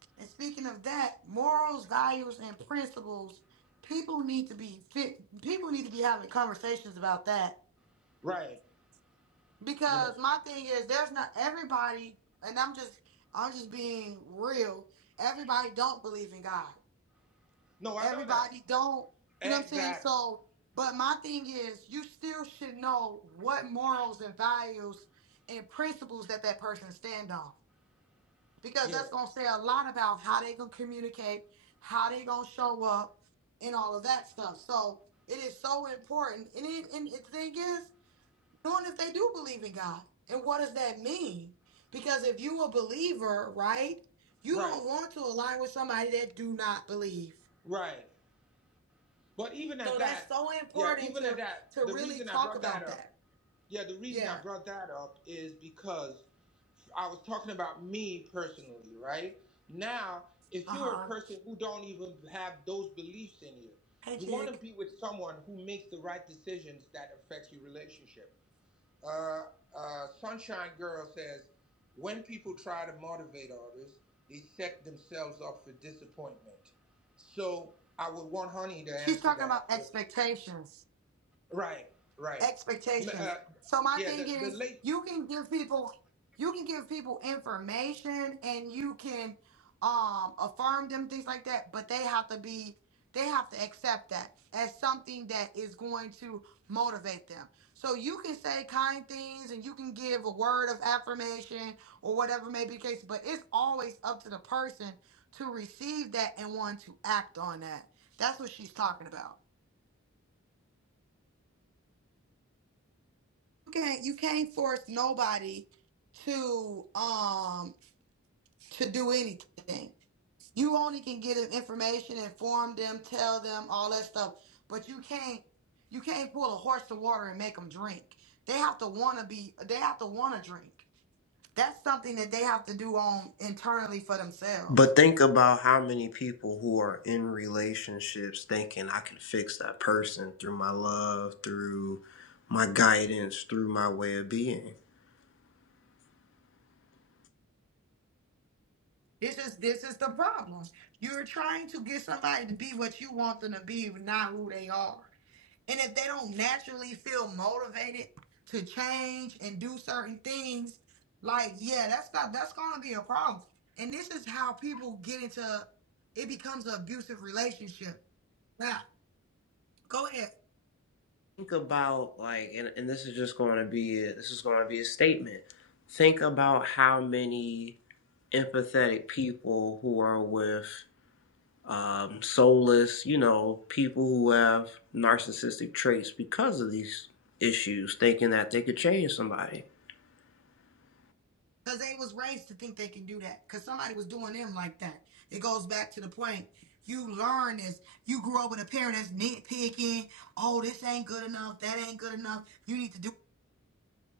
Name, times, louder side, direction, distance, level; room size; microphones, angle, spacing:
voice 1, 0.2-3.4 3.8-7.5 9.6-12.2 12.4-12.9 13.3-14.8 15.2-16.7 18.0-19.1 19.4-20.4 20.8-25.0 25.5-27.5 28.6-31.4 31.8-33.1 33.6-35.0 35.3-37.8 38.6-40.0 40.3-41.5 41.9-44.0 44.4-47.3 49.9-51.4 51.8-53.0 54.1-54.4 60.7-61.1 64.0-64.5 79.0-80.7 82.4-83.3 83.7-84.5 84.8-85.9 86.4-89.4 89.8-92.7 93.1-96.4 96.7-97.5 97.8-105.0 105.3-107.8 108.2-109.3 113.7-115.6 116.1-117.7 118.6-119.4 119.7-119.9 120.6-124.4 124.7-125.4 125.9-128.0 128.5-130.7 131.6-134.8 149.2-155.1 155.3-155.4 155.7-158.1 158.5-160.8 161.2-163.4 163.8-165.7 166.2-168.0 168.6-168.8 169.9-170.3 191.7-196.5 196.9-203.1, right 7 dB, 80° right, 0.4 m, -33 dB
voice 2, 8.2-8.6 9.9-10.1 17.8-18.5 19.4-20.0 28.8-29.1 44.5-44.8 47.6-48.1 49.4-50.2 50.7-51.6 51.9-53.0 53.7-56.2 56.8-59.4 59.7-60.3 60.5-63.8 64.2-68.3 69.0-71.4 72.0-73.9 74.3-76.6 77.2-77.7 78.0-79.8 81.5-81.9 82.2-82.5 83.0-83.6 84.0-84.8, right 1 dB, 5° right, 0.8 m, -41 dB
voice 3, 134.7-144.7 171.4-175.4 175.9-177.7 178.3-180.8 181.6-187.1 187.4-189.6, left 5 dB, 65° left, 0.6 m, -27 dB
4.8 x 4.8 x 5.2 m
head